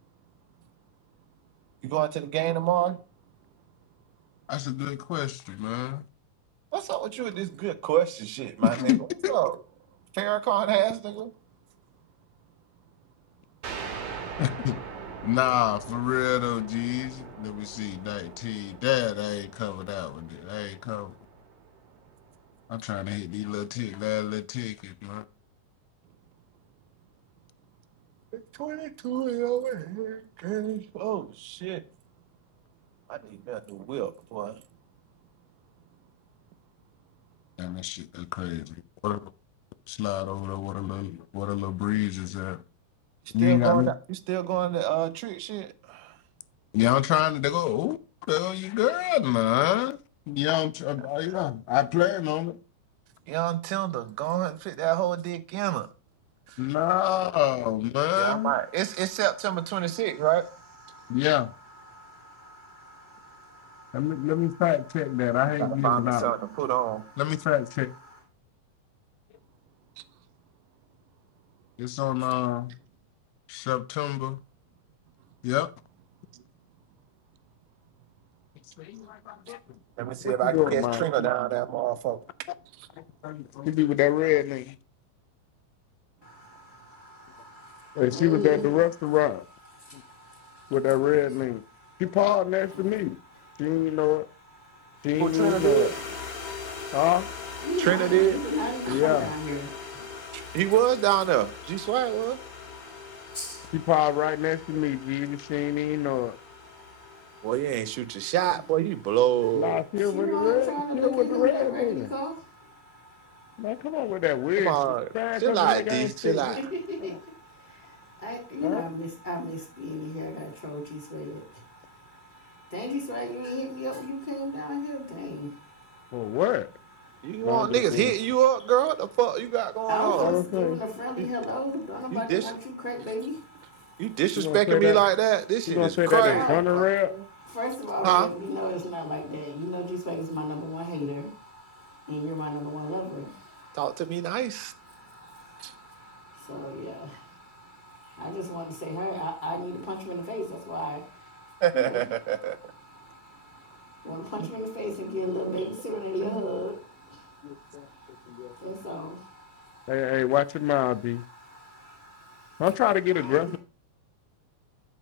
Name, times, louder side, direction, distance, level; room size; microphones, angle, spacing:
voice 1, 1.8-3.0 6.7-9.0 9.3-9.6 10.1-11.3 28.3-31.8 33.1-34.6 43.4-46.1 53.3-55.9 58.2-60.5 65.6-67.0 80.0-82.2 95.2-95.9 97.8-98.4 98.9-99.0 100.3-102.4 107.4-109.8 110.2-110.4 114.6-115.1 115.4-116.6 127.2-130.3 131.2-131.3 132.1-132.5 134.0-136.8 137.1-137.2 138.0-138.3 143.7-144.7 145.6-145.7 151.6-152.6 155.5-155.6 156.2-156.4, right 14 dB, 80° right, 2.1 m, -26 dB
voice 2, 4.5-6.1 8.6-9.4 14.4-14.8 15.2-21.2 22.7-25.3 37.6-38.8 39.0-39.3 39.9-42.6 43.3-43.9 46.7-48.0 48.3-50.0 50.3-52.6 56.6-58.5 61.1-61.5 63.9-66.3 67.2-67.9 71.8-72.7 73.5-74.4 75.4-75.7 78.8-79.6 80.2-81.3 83.0-84.8 88.0-89.4 89.9-90.0 90.7-91.6 92.0-93.2 93.6-94.3 95.0-95.9 96.9-97.3 98.9-99.3 103.7-106.4 109.6-112.1 113.6-114.8 115.1-116.6 118.6-118.8 126.1-126.7 127.4-128.1 130.2-130.8 134.4-135.0 135.7-137.1 157.4-157.9 158.3-158.6 159.9-161.2 162.6-163.6, left 16 dB, 85° left, 2.1 m, -26 dB
sound 1, 13.6-22.8, right 5 dB, 55° right, 2.1 m, -42 dB
voice 3, 58.3-59.2 59.8-60.3 60.8-61.3 61.8-64.6 65.2-65.4 66.4-67.5 68.1-68.2 86.2-88.7 89.8-90.7 91.8-92.2 92.7-93.0 93.4-94.0 94.6-95.1 95.9-96.1 96.3-97.0 97.6-100.6 102.5-103.8 105.3-107.5 108.1-108.6 109.4-109.5 110.0-113.8 116.3-126.4 127.0-127.5 129.9-134.2 136.2-136.6 137.4-152.0 152.3-160.1 161.1-162.7 163.1-163.6, left 1 dB, 20° left, 1.6 m, -36 dB
sound 2, 95.0-109.4, left 5 dB, 50° left, 2.5 m, -41 dB
8.4 x 7.5 x 3.0 m
omnidirectional pair, 3.8 m